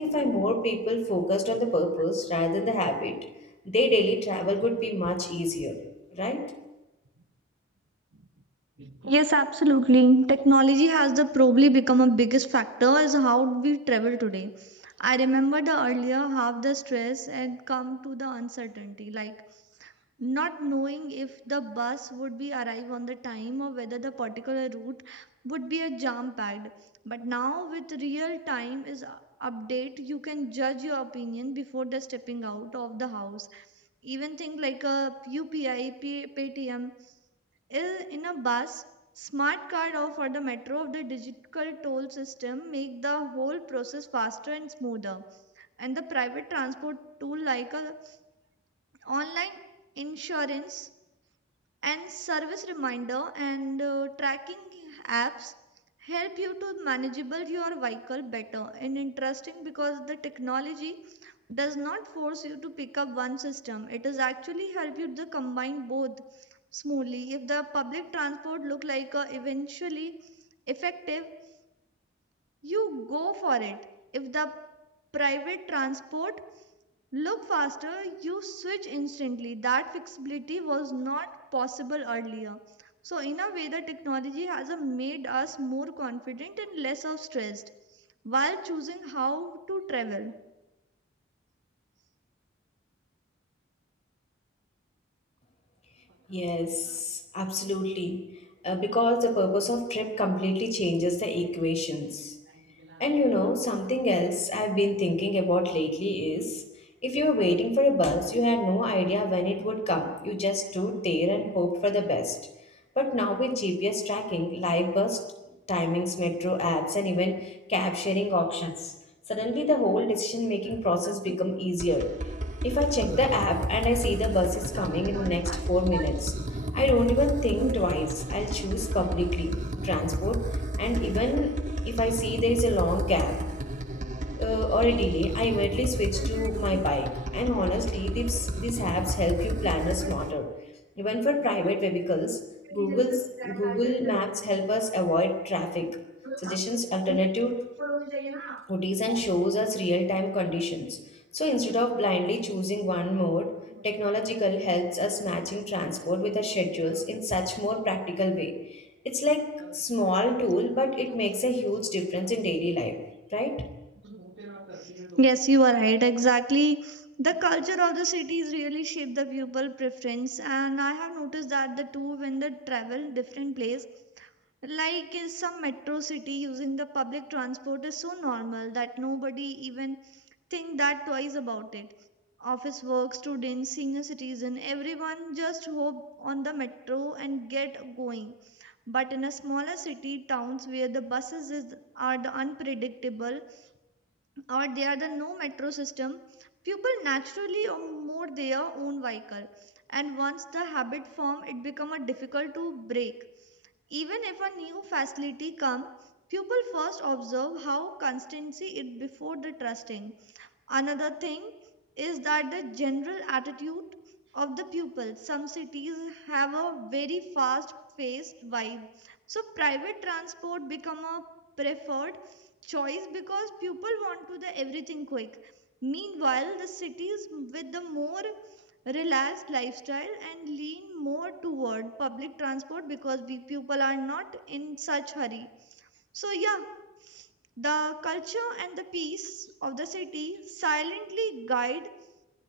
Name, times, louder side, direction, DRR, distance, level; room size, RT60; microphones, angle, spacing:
voice 1, 0.0-3.2 3.6-5.7 6.1-6.4 96.3-98.2 98.6-102.3 103.0-106.6 107.0-112.4 113.0-115.2 115.7-118.9 119.3-122.1 122.6-126.3 126.7-129.5 129.8-131.5 131.8-133.4 134.4-137.1 137.3-140.5 141.0-142.4 142.7-145.9 146.4-147.5 148.7-151.0 151.3-153.5 153.8-159.4 159.7-163.0 163.3-163.6, left 1 dB, 35° left, 6 dB, 4.1 m, -27 dB
voice 2, 8.8-19.3 19.8-19.9 20.2-26.7 27.0-33.6 34.0-36.9 37.7-38.8 39.2-45.2 45.6-47.9 49.0-49.6 50.0-50.9 51.8-55.5 56.0-61.0 61.2-66.1 66.7-70.1 70.7-71.3 72.6-73.8 74.1-74.5 75.1-76.3 77.1-81.3 81.5-82.6 83.0-87.6 88.2-90.3 102.5-103.0 120.7-120.8 121.0-121.4 123.4-123.7 124.7-125.6 125.9-126.1 127.6-127.8 128.9-129.1 132.3-132.5 136.1-136.8 139.0-140.1 141.4-141.5 142.7-144.2 146.2-146.8 147.1-147.3 147.8-148.7 149.1-149.2 164.0-173.8 174.2-174.3 174.6-180.0 180.5-181.9 182.4-188.3 188.6-193.4 194.5-196.2 196.6-199.5 199.9-203.1 203.9-205.9 206.3-211.5 212.0-213.8 214.3-217.6 218.0-221.2 221.6-222.2 222.6-225.3 225.8-228.3 228.9-235.5 236.1-236.6 237.1-237.3 237.6-241.8, right 2 dB, 75° right, 10 dB, 1.5 m, -30 dB
sound 1, 121.8-140.3, right 1 dB, 40° right, 1.7 m, -32 dB
28.0 x 18.5 x 9.0 m, 1.0 s
head